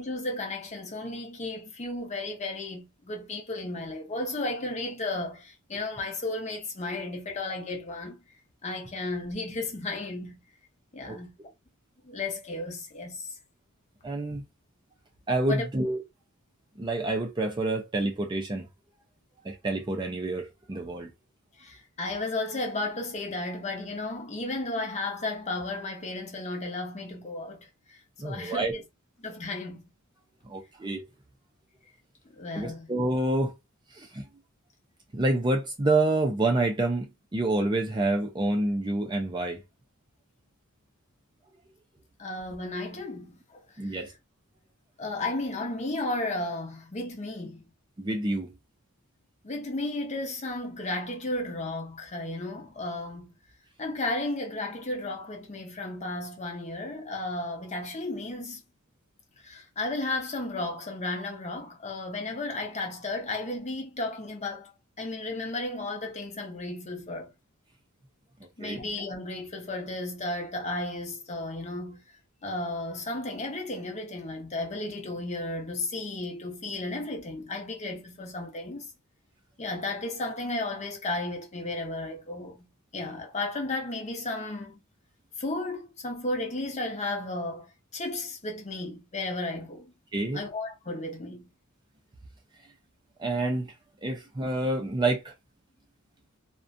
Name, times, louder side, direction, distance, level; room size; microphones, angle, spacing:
voice 1, 0.0-8.2 8.6-10.4 10.9-11.3 12.0-13.4 15.5-15.7 21.6-28.8 29.2-29.8 32.3-32.9 42.2-43.6 43.9-44.0 45.0-47.6 49.4-53.3 53.8-58.6 59.4-67.3 68.6-72.0 72.4-78.9 79.6-82.7 82.9-84.8 85.4-89.9 90.3-91.5, left 2 dB, 30° left, 0.7 m, -34 dB
voice 2, 14.0-14.4 15.3-16.0 16.8-18.7 19.4-21.1 28.2-28.8 30.4-31.0 32.5-33.5 33.9-34.2 35.1-39.6 43.8-44.1 48.0-48.5 68.6-68.8 90.1-90.4 93.2-93.7 94.0-95.3, right 2 dB, 20° right, 0.4 m, -28 dB
2.4 x 2.2 x 2.5 m
head